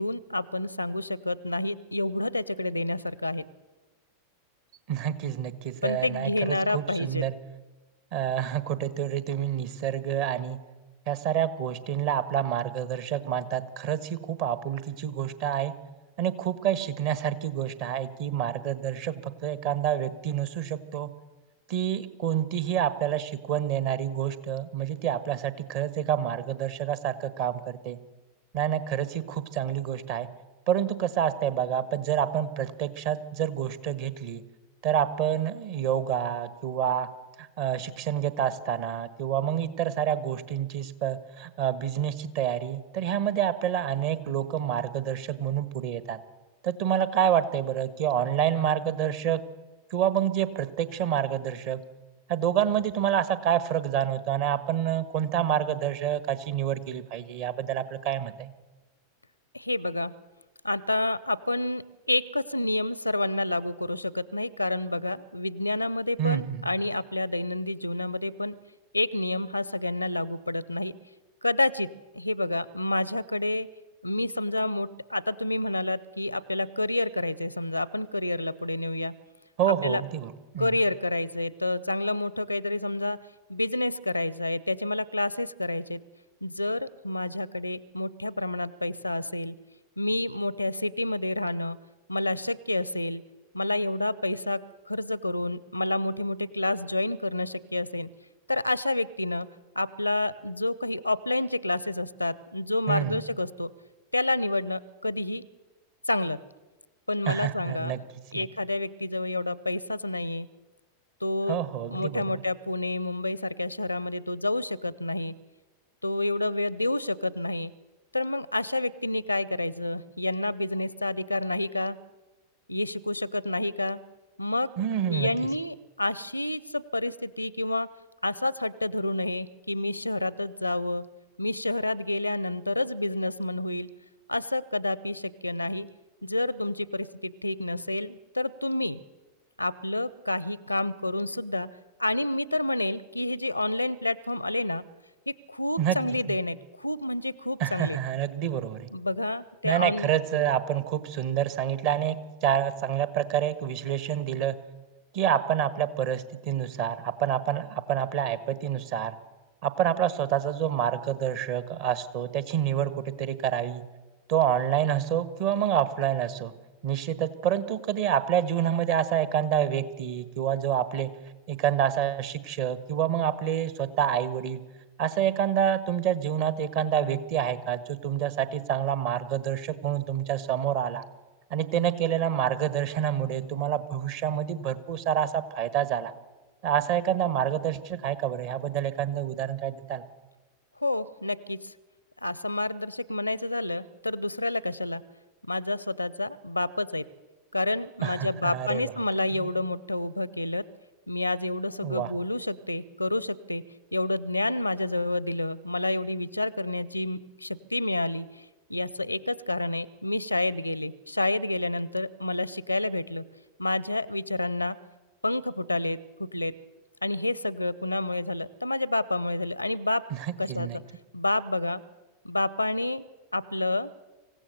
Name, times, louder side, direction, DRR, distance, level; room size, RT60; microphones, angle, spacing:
voice 1, 0.0-3.4 5.8-7.2 59.5-60.1 60.6-68.6 68.9-70.9 71.4-71.9 72.1-73.7 74.0-79.1 79.8-80.0 80.6-83.2 83.5-86.0 86.4-89.5 90.0-91.8 92.1-93.2 93.5-98.1 98.5-99.5 99.8-103.7 104.1-105.4 106.1-106.4 107.1-107.9 108.3-110.5 111.2-111.6 111.9-115.3 116.0-117.7 118.1-122.0 122.7-124.0 124.4-124.7 125.1-127.9 128.2-131.0 131.4-133.9 134.3-135.9 136.2-139.0 139.6-141.7 142.0-144.8 145.3-148.0 148.9-150.1 190.8-191.7 192.2-195.0 195.5-197.1 197.5-200.6 201.1-203.6 203.9-208.4 208.7-213.2 213.6-214.8 215.2-216.5 217.0-220.0 220.4-220.7 221.1-221.8 222.2-223.0 223.3-223.9, left 2 dB, 85° left, 22 dB, 0.6 m, -29 dB
voice 2, 4.9-7.3 8.1-10.6 11.1-15.7 16.2-21.1 21.7-28.0 28.5-30.3 30.7-34.4 34.8-37.1 37.4-46.2 46.6-49.4 49.9-51.8 52.3-58.5 66.2-66.6 79.6-80.8 102.9-103.2 107.3-108.0 108.3-108.5 111.5-112.4 124.8-125.3 145.8-146.0 146.3-146.4 147.6-148.9 149.6-154.6 155.1-159.1 159.6-163.8 164.3-166.5 166.8-171.1 171.5-174.6 175.0-181.0 181.5-186.1 186.6-190.0 198.0-198.9 199.3-199.5 201.8-202.1 220.1-220.8, right 10 dB, 45° right, 13 dB, 1.3 m, -28 dB
25.0 x 16.0 x 6.7 m, 1.2 s
figure-of-eight pair, 90°, 0 cm